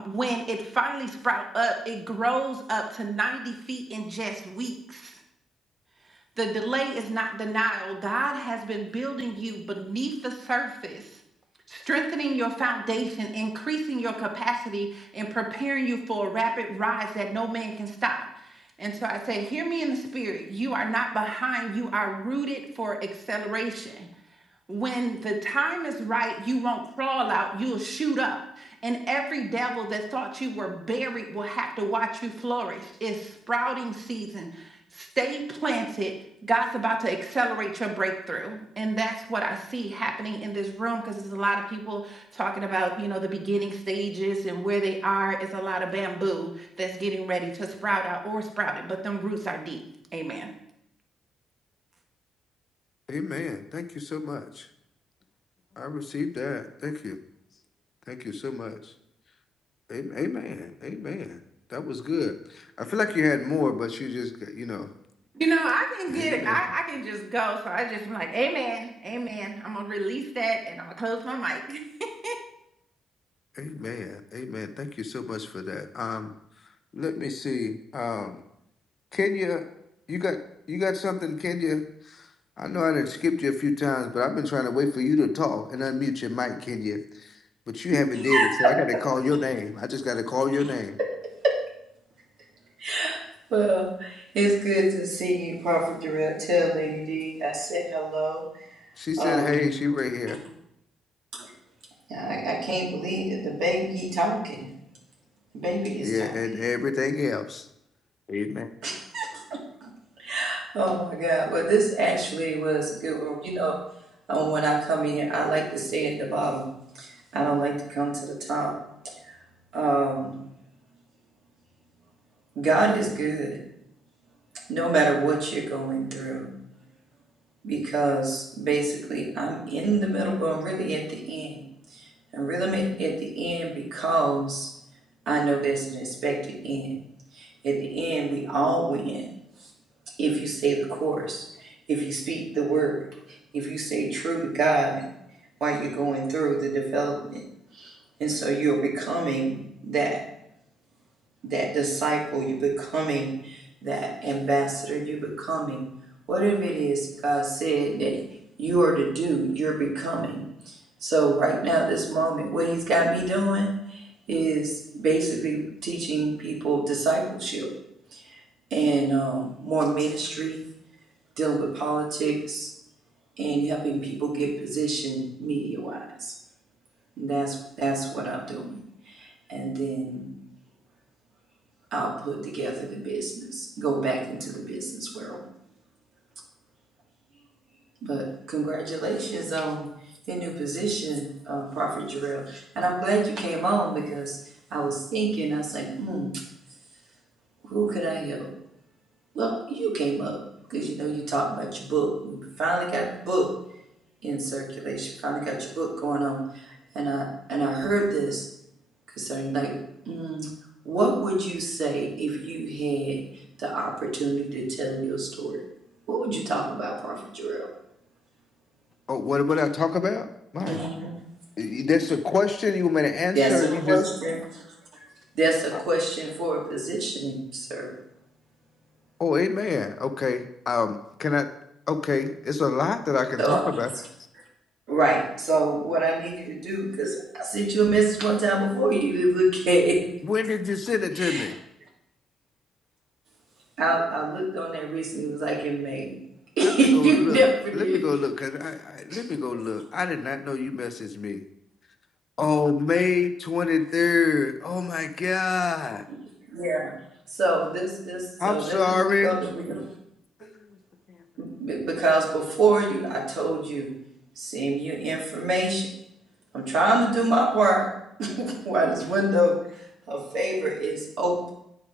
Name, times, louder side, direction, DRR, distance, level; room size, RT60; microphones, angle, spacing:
voice 1, 0.0-5.2 6.4-11.2 11.7-24.1 24.7-49.8 50.1-50.5 65.3-72.4, right 2 dB, 30° right, 3 dB, 1.3 m, -29 dB
voice 2, 53.1-54.7 55.8-57.2 58.1-58.9 59.9-61.4 61.7-64.9 66.1-66.6 73.5-76.3 76.9-78.4 79.1-79.7 80.1-80.4 80.7-82.3 82.6-87.3 87.7-91.0 99.0-100.4 106.0-107.7 108.3-108.7 219.1-220.9 221.6-224.0 229.2-231.5 231.9-233.9 240.2-241.6 246.6-247.4 247.7-251.5 252.4-256.1 258.4-259.3 260.4-260.8, left 5 dB, 45° left, 10 dB, 0.7 m, -27 dB
voice 3, 88.1-89.0 91.4-91.6 92.8-93.2 93.5-98.8 99.2-99.8 100.3-100.4 101.4-101.5 102.1-104.7 105.5-106.3 108.8-109.9 110.2-113.8 114.3-116.7 116.9-118.7 119.0-119.3 119.7-120.4 122.6-123.6 124.7-126.5 127.6-131.6 131.9-132.1 132.3-134.7 135.3-136.9 137.3-139.2 140.2-145.1 145.6-147.4 147.7-150.2 151.4-155.9 156.3-158.2 158.6-167.7 168.1-168.4 168.7-170.6 171.4-172.7 173.4-176.3 177.2-178.8 179.1-180.3 181.9-185.4 188.0-189.9 190.3-194.4 194.7-196.4 197.6-198.5 199.3-200.4 200.7-203.5 204.2-208.5 209.2-209.8 210.1-210.5 210.8-213.2 213.6-215.6 216.1-217.7 220.6-221.1 223.3-224.7 225.3-227.9 233.4-233.6 234.9-240.0 241.2-241.4 243.8-246.2 246.6-248.0 249.1-249.2 256.1-256.2 256.5-256.9 257.3-259.9 261.4-263.9 264.4-265.9 266.5-267.9 268.2-271.5, right 2 dB, 75° right, -3 dB, 2.7 m, -26 dB
8.9 x 4.8 x 4.9 m, 0.78 s
cardioid pair, 90°, 0 cm